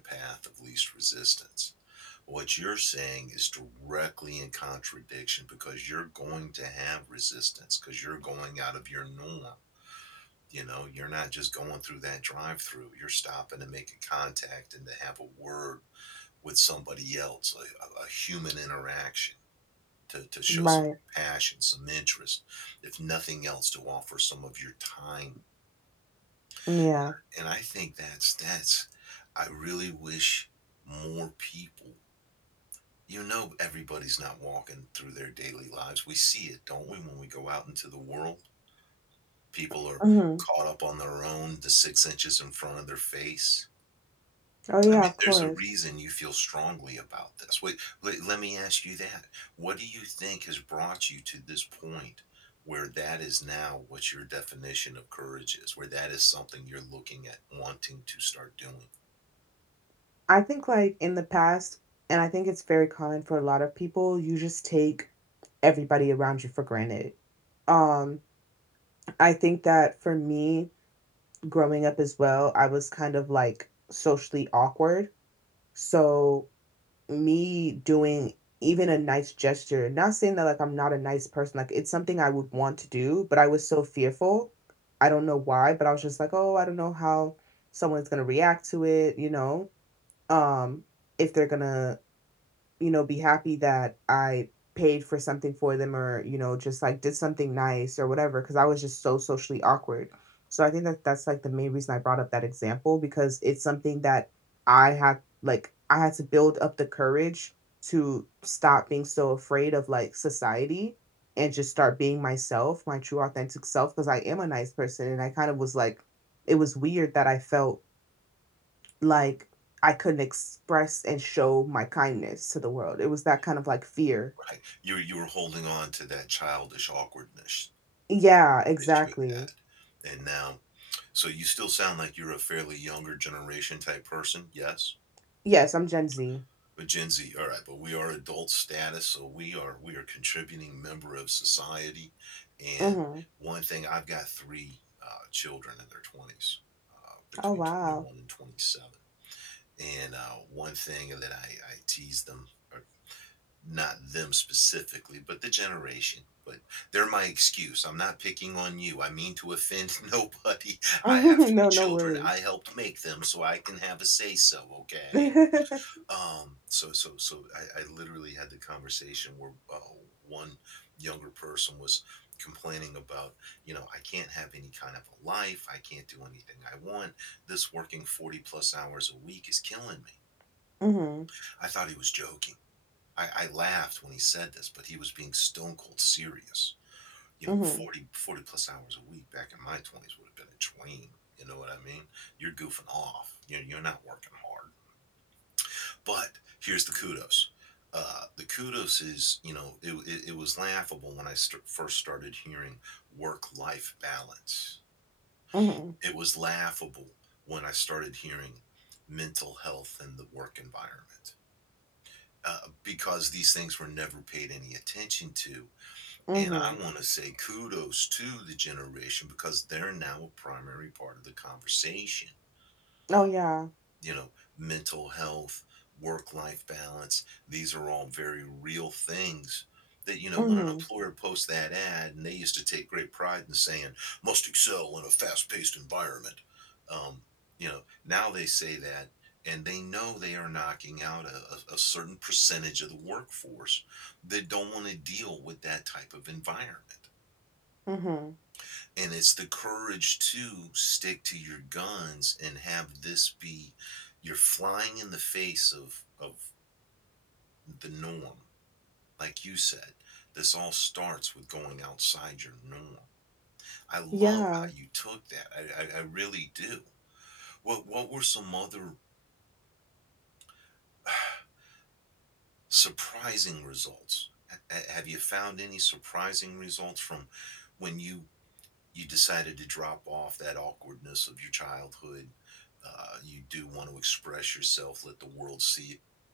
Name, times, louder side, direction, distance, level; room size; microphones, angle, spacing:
voice 1, 0.0-9.5 9.8-19.3 20.1-20.8 21.1-25.4 26.5-30.4 30.9-32.0 33.1-38.4 39.5-40.0 40.4-43.6 44.9-52.1 52.3-58.8 124.4-127.7 128.9-129.4 129.7-134.9 136.8-143.0 143.4-146.6 146.9-147.2 147.5-148.9 149.2-152.4 152.7-152.8 153.1-153.3 153.6-156.2 156.5-161.4 161.7-165.3 165.8-180.0 181.3-182.5 183.2-190.1 190.6-191.1 191.4-194.7 195.6-196.3 196.6-204.8 205.5-207.1 207.5-208.6 209.1-211.0 211.2-211.3 212.0-222.3 223.1-223.3 224.0-224.3 224.6-229.6 230.1-237.2 237.6-239.1 239.4-246.8 248.5-256.3 257.7-258.4 259.2-263.0 263.6-266.8 267.2-268.9 271.0-271.8 272.7-274.3 274.7-278.2 278.9-285.9, right 5 dB, 75° right, 1.5 m, -34 dB
voice 2, 20.5-20.9 26.7-27.1 40.0-40.4 44.7-45.5 60.3-61.7 62.1-65.0 65.6-67.1 67.7-68.2 69.2-70.7 71.4-73.5 73.9-75.1 75.8-76.4 77.1-78.3 78.6-84.5 85.0-87.3 87.8-89.7 90.3-90.8 91.2-92.0 92.8-94.5 94.8-100.1 100.5-104.2 104.7-105.2 105.4-105.6 105.9-107.5 107.8-110.9 111.4-115.9 116.5-117.8 119.0-119.4 119.8-124.3 128.1-129.5 135.5-136.4 142.8-143.2 147.4-148.0 161.0-162.2 165.1-165.8 180.8-181.3 187.5-187.9 205.5-205.9 216.3-216.7 223.1-223.7 230.4-230.8 247.9-248.3 264.1-264.7, right 2 dB, 15° right, 0.4 m, -25 dB
3.2 x 3.2 x 2.6 m
head